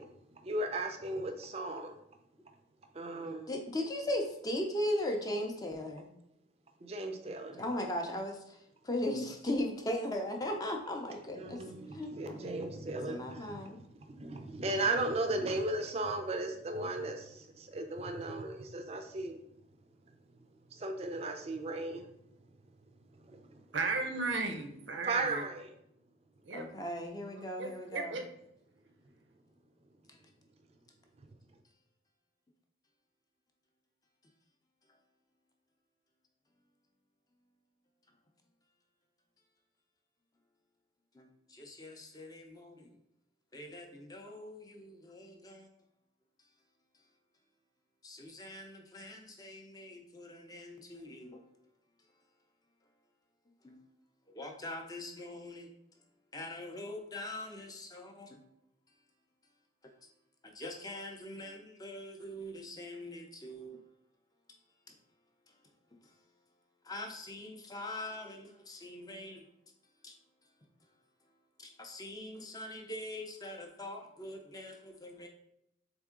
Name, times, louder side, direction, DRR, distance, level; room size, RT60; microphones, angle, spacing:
voice 1, 0.0-2.0 2.9-3.5 6.8-7.6 11.3-19.4 20.1-20.2 20.7-22.1 23.1-23.7 25.0-25.7, right 2 dB, 35° right, 6 dB, 0.4 m, -36 dB
voice 2, 3.5-6.1 7.6-8.6 8.8-11.6 11.9-12.1 13.1-13.8 26.5-28.1 41.2-42.9 43.5-45.7 48.0-51.4 53.6-53.8 54.3-55.7 56.3-58.4 60.5-63.8 66.8-69.4 70.0-70.1 71.8-75.3, left 1 dB, 20° left, 2 dB, 0.5 m, -39 dB
voice 3, 23.7-25.4 26.5-26.6 27.4-28.2, right 3 dB, 75° right, 4 dB, 0.6 m, -35 dB
3.6 x 3.5 x 3.6 m, 0.80 s
head